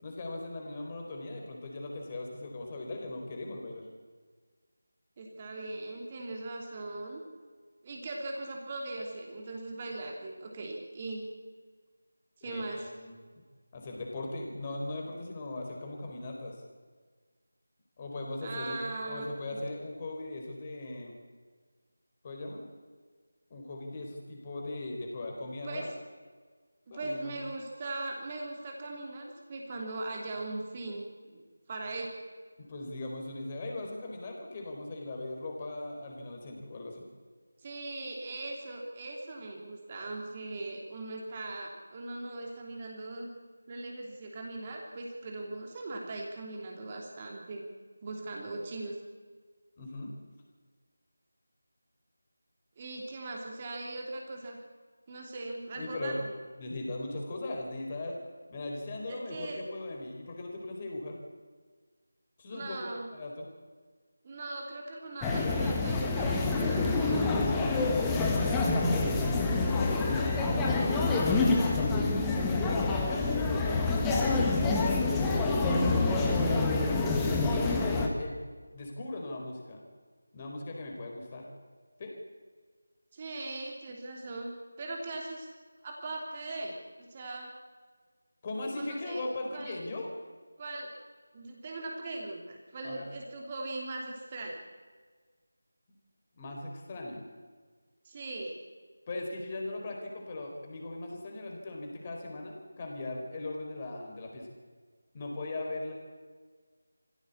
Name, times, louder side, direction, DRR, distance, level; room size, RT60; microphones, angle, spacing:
voice 1, 0.0-3.9 12.4-13.1 13.7-16.6 18.0-21.1 22.2-22.6 23.5-25.9 26.9-27.4 32.7-37.0 49.8-50.1 55.7-58.2 58.5-61.2 62.4-63.5 69.3-72.2 72.6-75.6 75.9-77.1 77.4-78.4 78.7-79.8 80.3-81.5 82.0-82.1 88.4-90.1 92.8-93.1 96.4-97.3 99.1-104.5 105.1-105.9, left 2 dB, 25° left, 1 dB, 4.5 m, -39 dB
voice 2, 5.2-7.2 7.8-11.2 12.4-12.9 18.4-19.2 25.6-25.9 26.9-31.0 31.3-31.4 31.7-32.1 37.6-43.3 43.7-47.6 48.0-49.0 52.8-54.6 55.1-56.3 59.1-59.6 62.5-63.1 64.2-67.6 83.1-85.5 85.8-87.5 88.7-89.2 89.5-89.8 90.6-90.9 91.3-94.5 98.0-98.6, right 2 dB, 25° right, 0 dB, 2.9 m, -39 dB
sound 1, 65.2-78.1, left 3 dB, 10° left, 1.8 m, -27 dB
24.0 x 16.0 x 8.5 m, 1.5 s
figure-of-eight pair, 165°, 0 cm